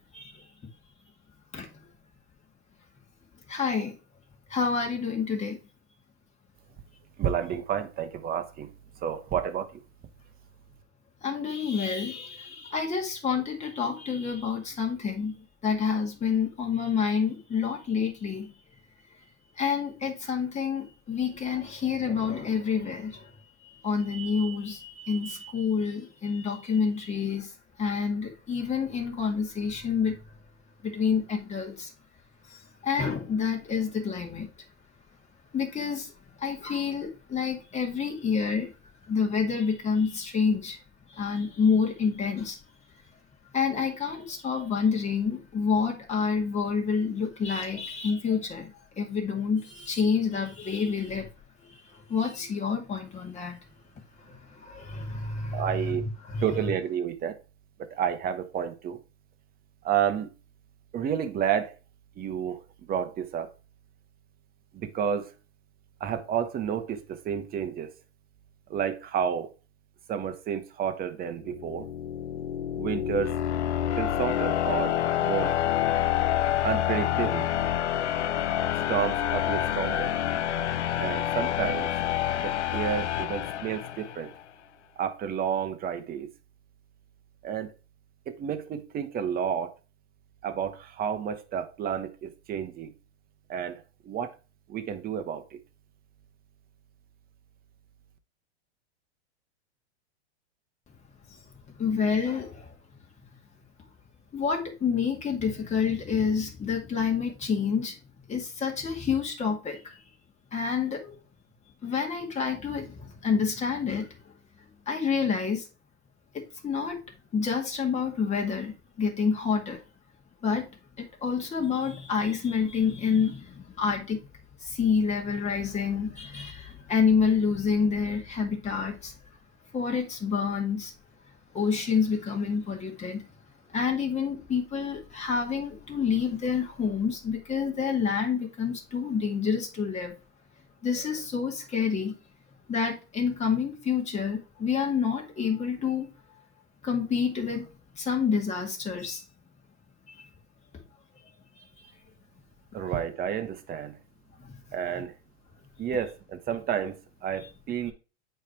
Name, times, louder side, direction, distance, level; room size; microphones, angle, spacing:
voice 1, 1.5-1.8 3.5-4.0 4.5-5.6 11.2-18.5 19.6-23.3 23.6-27.5 27.8-30.2 30.8-31.9 32.5-34.5 35.5-36.1 36.4-38.7 39.1-40.8 41.1-42.6 43.5-51.3 52.1-53.6 54.2-56.4 101.8-102.7 104.3-107.9 108.3-110.0 110.5-111.2 111.8-114.1 114.9-115.7 116.6-117.0 117.3-119.8 120.4-120.7 121.0-124.2 124.6-129.1 129.7-130.9 131.5-133.2 133.7-140.1 140.8-142.1 142.7-146.1 146.8-147.7 148.0-149.2 150.1-150.3 152.8-152.9 154.4-154.5, left 6 dB, 20° left, 2.0 m, -28 dB
voice 2, 7.2-8.7 9.0-9.7 55.5-56.0 56.4-57.3 57.8-59.0 59.8-60.3 60.9-61.7 62.2-62.6 62.9-63.5 64.7-65.3 66.0-67.9 68.7-69.5 70.1-71.9 72.7-73.3 74.0-75.6 76.6-77.5 78.9-80.1 81.0-81.9 82.3-84.3 85.0-86.3 87.4-87.7 88.3-89.7 90.4-92.9 93.5-94.3 94.7-95.6 152.7-154.0 154.7-155.1 155.8-157.0 157.2-157.9, right 8 dB, 25° right, 1.0 m, -30 dB
sound 1, 71.4-84.3, left 11 dB, 85° left, 0.6 m, -28 dB
8.4 x 3.4 x 4.4 m
hypercardioid pair, 120°, 34 cm